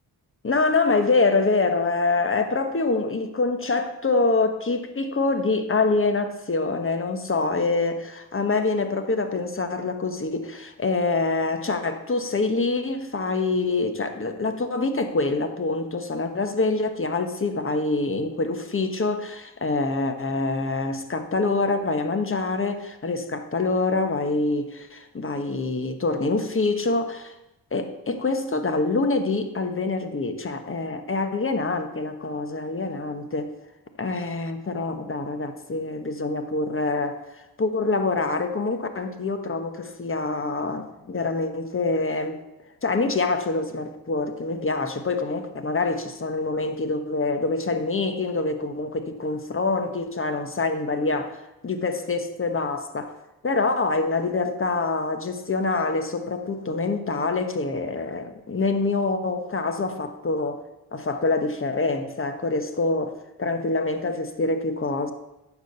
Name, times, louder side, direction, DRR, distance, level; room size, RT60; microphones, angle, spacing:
voice 1, 0.4-27.3 27.7-33.5 34.0-42.4 42.8-51.4 51.6-53.1 53.4-60.6 60.9-65.1, left 3 dB, 35° left, 8 dB, 1.2 m, -25 dB
10.5 x 4.9 x 6.8 m, 0.96 s
cardioid pair, 70°, 37 cm